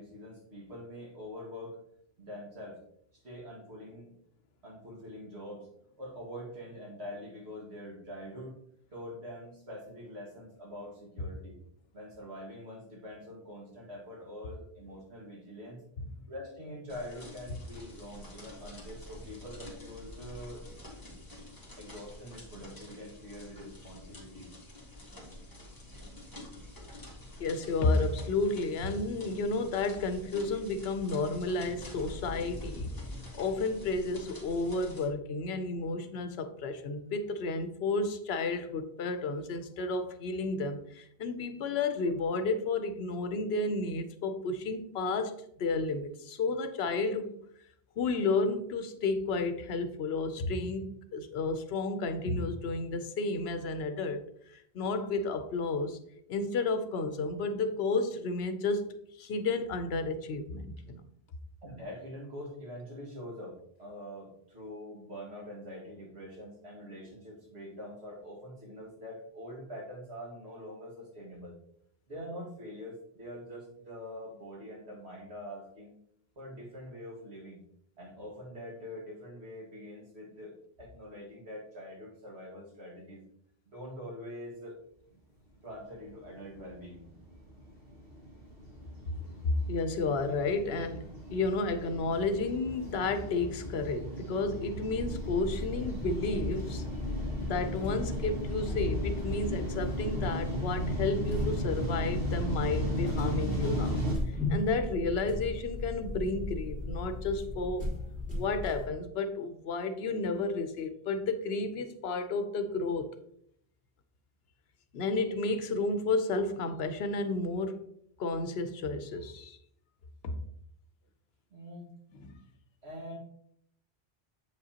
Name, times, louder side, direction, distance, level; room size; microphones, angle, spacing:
voice 1, 0.0-1.8 2.2-2.8 3.1-4.1 4.6-5.7 6.0-8.6 8.9-11.5 11.9-15.8 16.3-20.6 21.8-24.5 61.6-71.6 72.1-75.9 76.4-77.6 78.0-83.2 83.7-84.8 85.6-87.1 92.8-92.9 121.5-121.9 122.8-123.2, equal, 85° right, 2.0 m, -44 dB
sound 1, 16.9-35.1, left 1 dB, 20° left, 1.5 m, -47 dB
voice 2, 27.4-32.9 33.3-45.3 45.6-47.3 48.0-54.2 54.5-56.0 56.3-61.0 89.4-96.9 97.4-104.0 104.5-107.9 108.3-113.1 114.9-117.9 118.2-119.6 120.2-120.4 122.2-122.4, left 3 dB, 75° left, 0.9 m, -32 dB
sound 2, 86.4-104.1, equal, 60° right, 2.1 m, -35 dB
sound 3, 94.9-108.9, left 2 dB, 5° right, 2.5 m, -37 dB
7.7 x 5.2 x 2.8 m
omnidirectional pair, 1.1 m